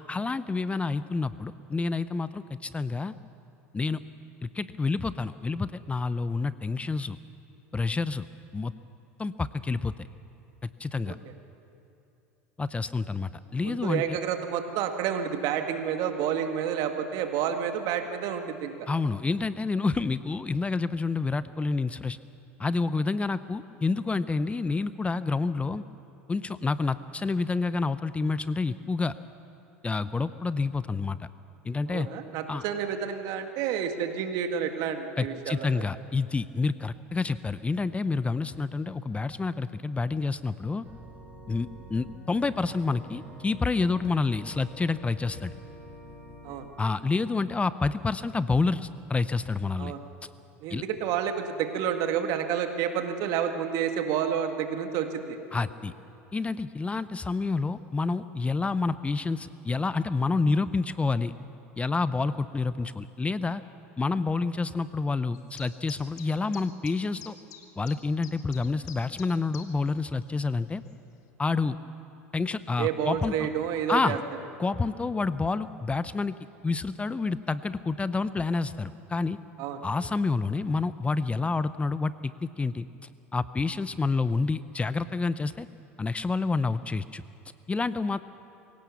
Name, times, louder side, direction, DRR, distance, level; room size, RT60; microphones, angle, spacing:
voice 1, 0.0-3.1 3.7-4.0 4.4-7.2 7.7-8.3 8.5-8.7 9.2-10.1 10.6-11.2 12.6-14.2 18.9-22.2 22.6-25.8 26.3-29.1 29.8-31.3 31.6-32.1 32.5-32.6 35.2-40.9 41.5-45.5 46.8-49.9 50.7-50.8 55.5-55.9 56.3-61.3 61.8-63.6 64.0-67.4 67.8-70.8 71.4-71.8 72.3-73.5 73.9-74.2 74.6-76.3 76.6-79.4 79.8-82.8 83.3-85.7 86.0-87.2 87.7-88.2, left 4 dB, 15° left, 14 dB, 0.6 m, -28 dB
voice 2, 13.6-18.9 31.9-35.8 46.4-46.7 49.8-50.0 50.6-55.4 72.8-74.2 79.6-79.8, right 8 dB, 60° right, 6 dB, 1.9 m, -29 dB
Organ, 40.9-46.7, equal, 25° right, 4.8 m, -47 dB
sound 1, 65.3-69.9 70.2-70.3 70.9-71.0, left 10 dB, 50° left, 1.7 m, -47 dB
24.0 x 17.0 x 7.1 m, 2.7 s
hypercardioid pair, 80°, 7 cm